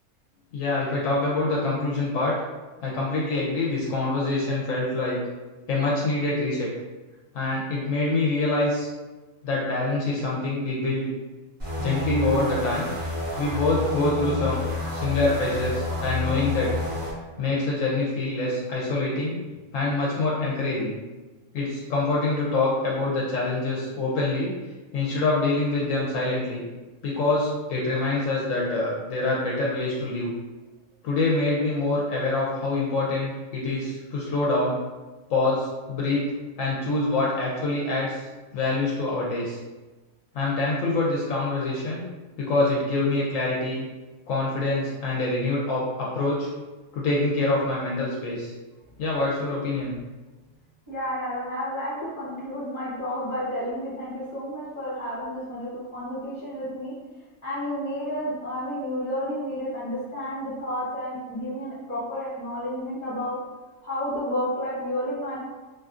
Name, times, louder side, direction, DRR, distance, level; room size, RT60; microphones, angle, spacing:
voice 1, 0.5-2.3 2.8-5.2 5.7-6.7 7.3-8.9 9.4-11.1 11.8-12.9 13.4-14.6 14.9-16.7 17.4-19.4 19.7-20.9 21.5-24.5 24.9-26.6 27.0-30.3 31.0-34.8 35.3-36.2 36.6-38.2 38.5-39.6 40.3-42.0 42.4-43.8 44.3-46.5 46.9-48.5 49.0-50.0, left 2 dB, 70° left, -4 dB, 0.9 m, -25 dB
sound 1, 11.6-17.1, left 2 dB, 30° right, 0.5 m, -29 dB
voice 2, 50.9-56.9 57.4-63.4 63.8-65.4, equal, 15° left, -8 dB, 0.9 m, -31 dB
2.6 x 2.5 x 2.4 m, 1.2 s
omnidirectional pair, 1.5 m